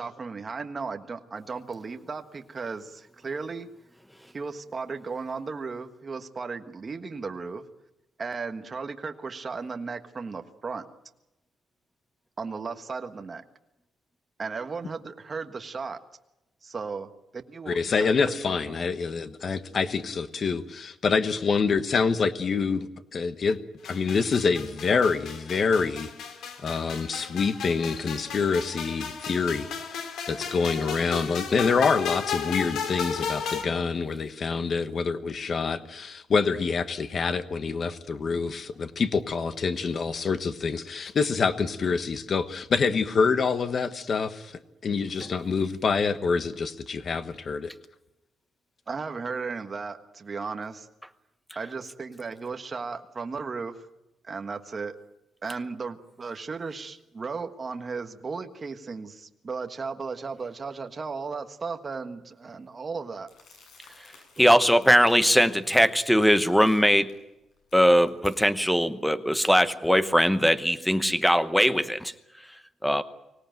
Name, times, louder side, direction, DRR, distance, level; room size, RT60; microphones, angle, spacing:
voice 1, 0.0-3.7 4.3-7.6 8.2-10.9 12.4-13.4 14.4-16.0 16.6-17.1 17.5-18.8 48.9-50.9 51.5-53.9 54.2-54.9 55.4-63.3 64.4-64.7, right 4 dB, 25° right, 6 dB, 1.4 m, -35 dB
voice 2, 17.7-23.6 23.9-26.1 26.6-29.7 29.9-47.7, left 5 dB, 40° left, 11 dB, 1.2 m, -26 dB
sound 1, 23.8-33.6, left 6 dB, 85° left, 3.4 m, -34 dB
Crumpling crinkling, 63.3-67.1 67.5-68.8, left 4 dB, 65° left, 8.0 m, -54 dB
voice 3, 64.4-67.1 67.7-72.1 72.8-73.0, equal, ahead, 12 dB, 0.9 m, -21 dB
24.5 x 18.0 x 9.1 m, 0.95 s
cardioid pair, 160°, 0 cm